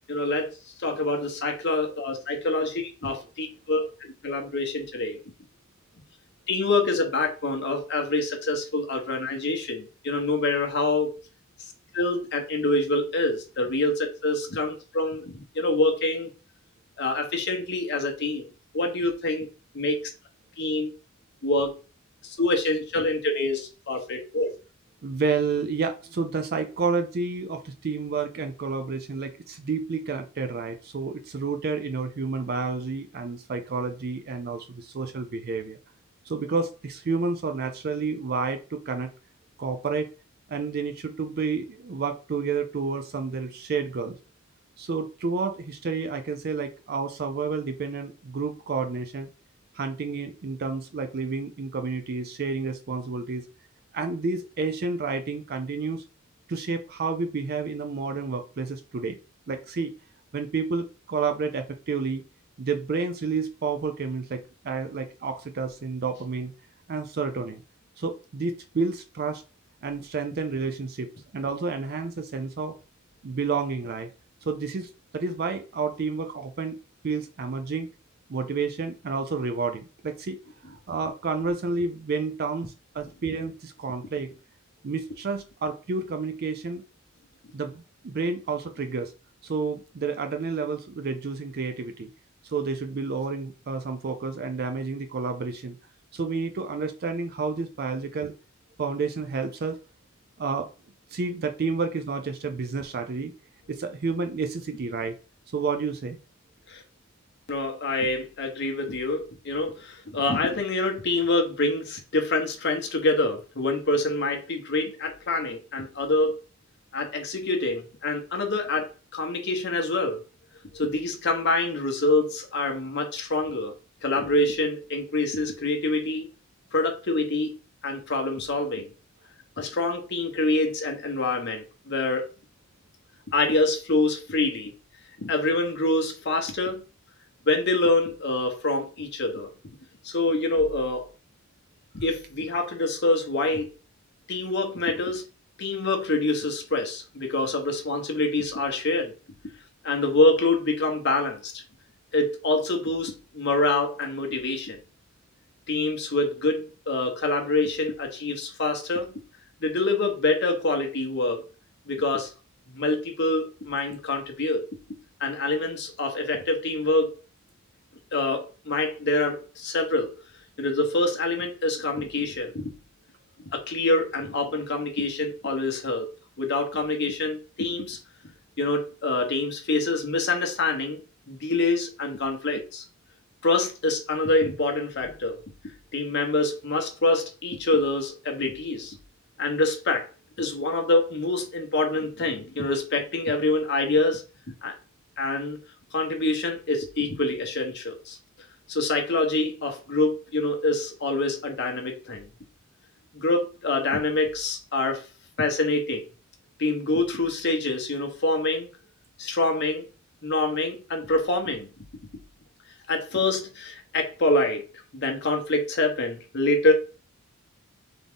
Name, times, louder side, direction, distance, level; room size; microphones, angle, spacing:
voice 1, 0.1-0.5 0.8-5.2 6.5-11.2 11.9-16.3 17.0-19.5 19.7-20.1 20.6-20.9 21.4-21.7 22.2-24.5 106.7-106.8 107.5-116.4 116.9-120.2 120.7-123.7 124.0-126.3 126.7-127.5 127.8-128.9 129.6-132.3 133.3-134.7 135.2-136.8 137.4-139.8 140.0-141.1 141.9-143.7 144.3-145.2 145.6-149.1 149.8-151.6 152.1-154.8 155.7-159.1 159.6-161.5 161.9-162.3 162.7-164.6 165.2-167.2 168.1-170.2 170.6-172.7 173.5-176.1 176.4-178.0 178.6-181.0 181.3-182.8 183.4-185.4 185.9-189.0 189.4-190.1 190.4-194.2 194.6-194.7 195.2-195.6 195.9-198.2 198.7-202.3 203.1-205.1 205.4-206.0 206.6-208.7 209.2-209.9 210.2-211.7 212.9-214.7 214.9-216.7, left 2 dB, 55° left, 1.0 m, -26 dB
voice 2, 25.0-35.8 36.3-39.1 39.6-40.1 40.5-44.2 44.8-49.3 49.7-53.4 53.9-56.0 56.5-59.2 59.5-59.9 60.3-62.2 62.6-66.5 66.9-67.6 68.0-69.4 69.8-72.7 73.2-74.1 74.5-76.8 77.0-77.9 78.3-80.4 80.7-84.3 84.8-86.8 87.5-89.1 89.4-92.1 92.4-95.8 96.1-98.3 98.8-99.8 100.4-100.7 101.1-103.3 103.7-105.1 105.5-106.2, right 4 dB, 50° right, 0.4 m, -30 dB
3.9 x 3.5 x 3.5 m
head